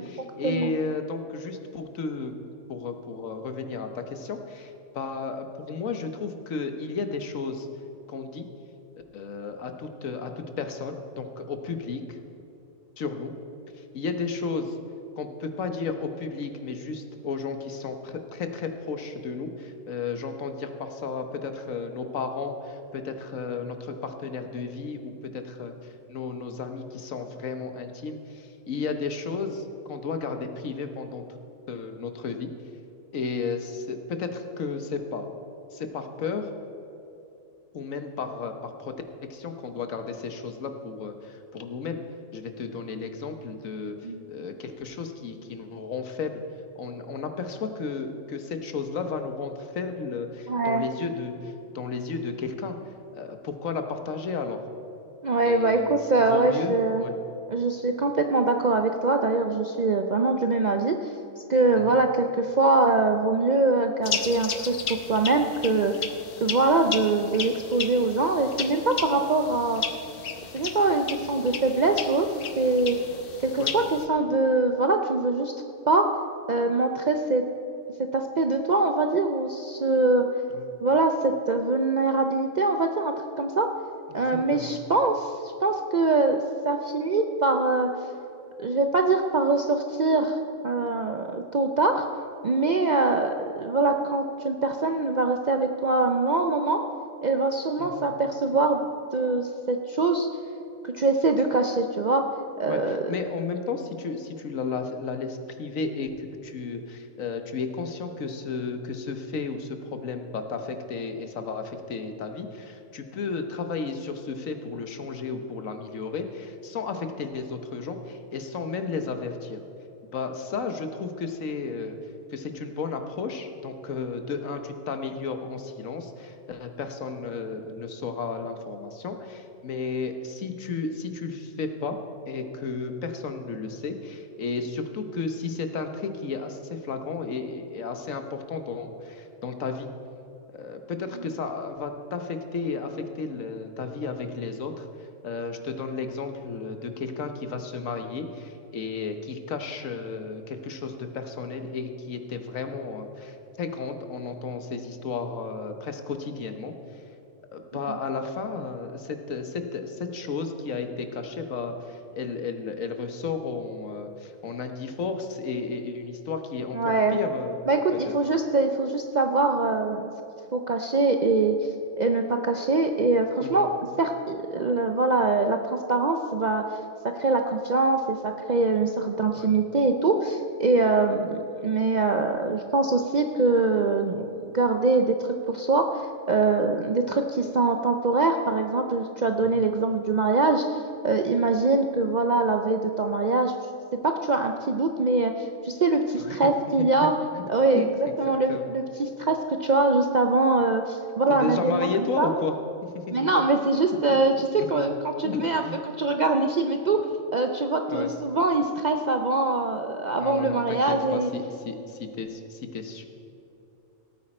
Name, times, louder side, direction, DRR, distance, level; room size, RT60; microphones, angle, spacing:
voice 1, 0.0-2.3 2.7-7.7 8.1-8.4 9.1-12.2 13.0-13.3 13.8-14.7 15.2-25.7 26.1-31.4 31.7-32.5 33.1-35.3 35.7-36.5 37.7-38.9 39.3-42.0 42.3-43.9 44.3-46.4 46.7-52.8 53.1-54.6 55.4-56.0 56.3-57.1 61.8-62.0 73.6-73.7 80.5-80.7 84.1-84.8 97.8-98.0 102.7-119.6 120.1-122.0 122.3-132.0 132.3-139.9 140.5-144.9 145.2-156.7 157.5-167.6 173.4-173.7 179.3-179.5 189.5-189.6 196.2-196.5 196.8-197.1 197.3-197.4 197.7-197.9 198.5-198.7 201.3-202.5 202.8-203.3 204.1-204.2 204.6-204.8 205.2-205.8 207.9-208.1 210.2-213.0, left 4 dB, 85° left, 7 dB, 1.4 m, -33 dB
voice 2, 50.5-50.8 55.2-57.0 57.5-61.0 61.5-65.9 66.4-69.8 70.5-72.3 72.6-73.0 73.4-75.5 75.9-76.1 76.5-77.4 78.1-80.2 80.8-83.7 84.1-86.4 86.6-87.9 88.6-90.4 90.6-92.0 92.4-96.8 97.2-98.9 99.1-100.3 100.8-102.2 102.6-103.1 166.7-167.2 167.7-170.1 170.5-171.6 172.0-173.7 174.0-176.6 177.1-185.9 186.3-193.5 194.0-197.1 197.5-202.3 203.1-204.9 205.2-205.6 206.0-207.0 207.3-211.3, right 3 dB, 50° right, 4 dB, 0.5 m, -23 dB
sound 1, 64.0-74.1, left 6 dB, 50° left, 0.9 m, -34 dB
17.5 x 8.9 x 4.3 m, 2.9 s
omnidirectional pair, 1.4 m